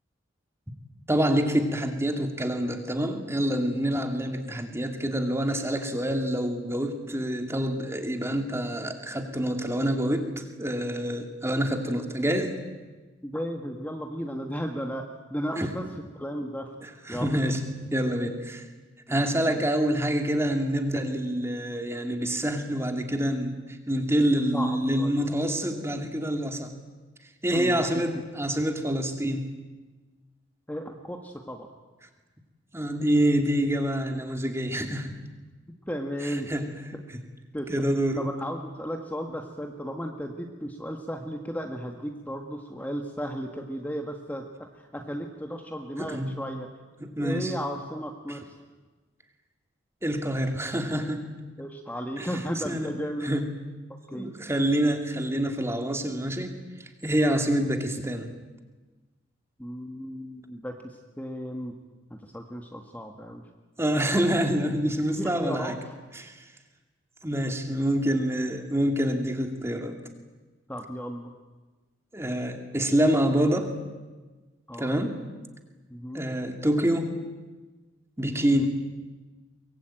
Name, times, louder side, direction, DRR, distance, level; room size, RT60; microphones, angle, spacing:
voice 1, 1.1-12.6 15.6-15.7 16.8-17.6 17.9-18.6 19.1-23.6 23.9-26.7 27.4-29.4 32.7-35.1 36.2-36.7 37.7-38.2 46.0-46.3 47.0-47.5 50.0-51.3 52.2-52.3 52.6-52.9 53.2-53.5 54.1-56.6 57.0-58.3 63.8-65.7 66.2-66.4 67.2-70.0 72.1-73.7 74.8-75.2 76.1-77.1 78.2-78.7, right 1 dB, 15° right, 5 dB, 2.4 m, -26 dB
voice 2, 13.2-15.0 15.3-15.9 16.1-16.7 17.1-17.4 19.1-19.7 24.3-25.3 27.5-28.0 30.7-31.7 35.9-36.5 37.0-37.1 37.5-37.8 38.1-46.7 47.2-48.6 51.6-53.4 54.1-54.3 59.6-61.7 62.2-63.4 64.1-64.2 65.2-65.9 70.7-71.3 74.7-75.0 75.9-76.3 78.3-78.7, equal, 10° left, 3 dB, 1.5 m, -35 dB
23.5 x 22.5 x 9.0 m, 1.3 s
head